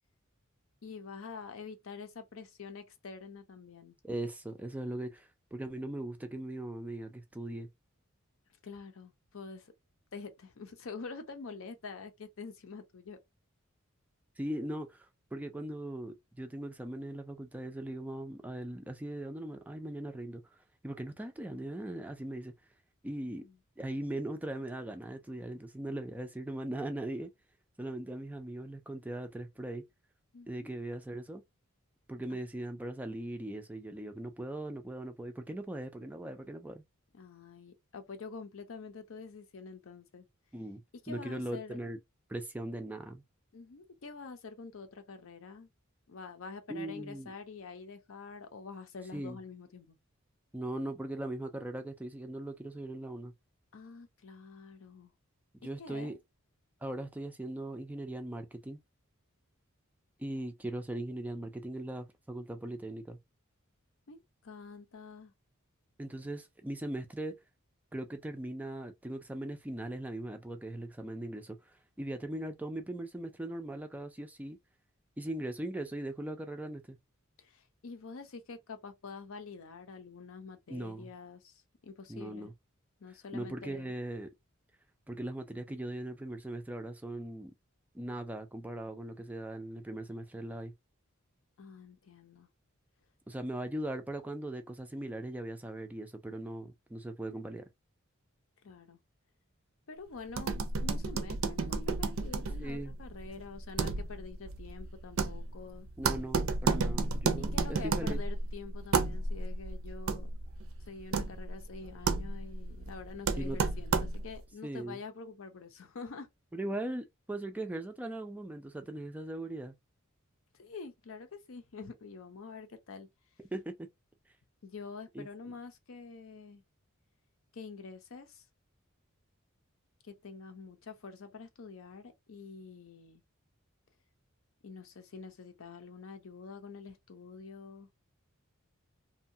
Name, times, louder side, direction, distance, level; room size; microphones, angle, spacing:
voice 1, 0.8-4.0 8.6-9.7 10.1-13.2 23.3-23.6 30.3-30.7 32.3-32.4 37.1-40.3 41.0-41.8 43.5-45.7 46.1-50.0 53.7-55.1 55.8-56.1 64.1-65.3 77.4-82.5 83.0-83.9 91.6-92.5 98.6-99.0 99.9-105.9 107.4-110.3 110.8-116.3 120.5-123.1 124.6-126.6 127.5-128.4 130.0-133.2 134.6-137.9, left 4 dB, 70° left, 0.6 m, -47 dB
voice 2, 4.0-7.7 14.4-22.5 23.0-23.5 23.8-27.3 27.8-29.8 30.5-31.4 32.1-36.8 40.5-40.8 41.1-42.0 42.3-43.2 46.7-47.3 49.1-49.4 50.5-53.3 55.6-56.2 56.8-58.8 60.2-63.2 66.0-67.4 67.9-74.6 75.2-77.0 80.7-81.1 82.1-82.5 83.3-84.3 85.1-87.5 87.9-90.7 93.3-97.7 102.6-103.0 106.0-108.2 113.4-113.6 114.6-115.0 116.5-119.7 123.5-123.9 125.1-125.3, right 1 dB, 10° right, 0.3 m, -39 dB
sound 1, 100.3-114.4, right 4 dB, 70° right, 0.5 m, -33 dB
2.7 x 2.2 x 2.6 m
head